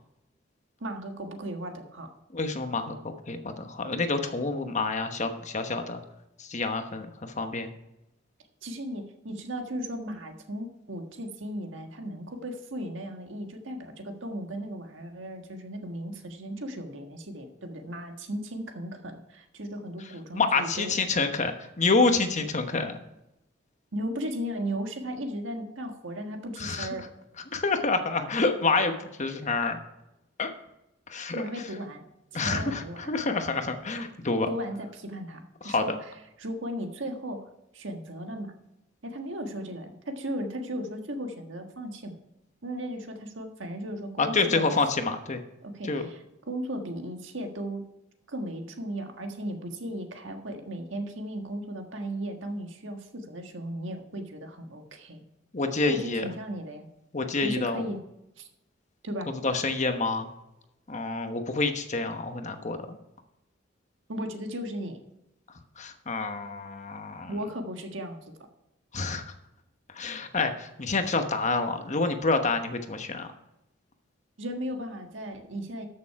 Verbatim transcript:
马和狗不可以画等号。为什么马和狗不可以画等号？有那种宠物马呀，小小小的，自己养很很方便。其实你你知道，就是说马从古至今以来，它能够被赋予那样的意义，就代表这个动物跟那个玩意儿，就是那个名词之间就是有联系的呀，对不对？马勤勤恳恳，就是说很多古装马剧都。勤勤诚恳，牛勤勤诚恳。牛不是勤勤恳，牛是它一直在干活，但它不吱声儿。马也不吱声儿。我还没读完，请让我读完。读吧。读完再批判他。他说，好的。如果你最后选择了嘛，哎，他没有说这个，他只有他只有说最后选择放弃嘛。那那就说他说反正就是说啊，对，最后工作放弃嘛，对，就，OK，工作比一切都更为重要，而且你不介意开会，每天拼命工作到半夜，当你需要负责的时候，你也会觉得很 OK。我介意，我觉得挺像你的，我介意的。你是可以，对吧？工作到深夜吗？嗯，我不会一直这样，我会难过的。我觉得就是你，我嗯，可不是这样子的。哎，你现在知道答案了，如果你不知道答案，你会怎么选啊？人没有办法在你现在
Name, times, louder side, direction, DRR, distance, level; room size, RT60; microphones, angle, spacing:
voice 1, 0.8-2.1 8.6-20.9 23.9-27.1 31.3-32.0 32.3-33.1 34.5-36.0 36.4-37.4 37.7-38.6 39.0-42.2 42.6-44.7 45.6-47.8 48.3-55.2 55.8-56.9 57.4-58.0 58.4-58.5 59.0-59.3 64.1-65.0 67.3-68.2 74.4-75.9, equal, 90° right, 5 dB, 1.6 m, -36 dB
voice 2, 2.3-6.0 6.4-7.7 20.3-23.0 26.6-26.9 27.5-29.8 30.4-30.5 31.1-31.5 32.3-34.5 35.6-35.8 44.2-45.4 45.8-46.0 55.5-56.3 57.1-57.8 59.4-60.3 60.9-63.0 65.8-67.3 68.9-69.2 69.9-73.3, left 3 dB, 40° left, 7 dB, 1.1 m, -28 dB
13.5 x 6.6 x 4.7 m, 0.89 s
head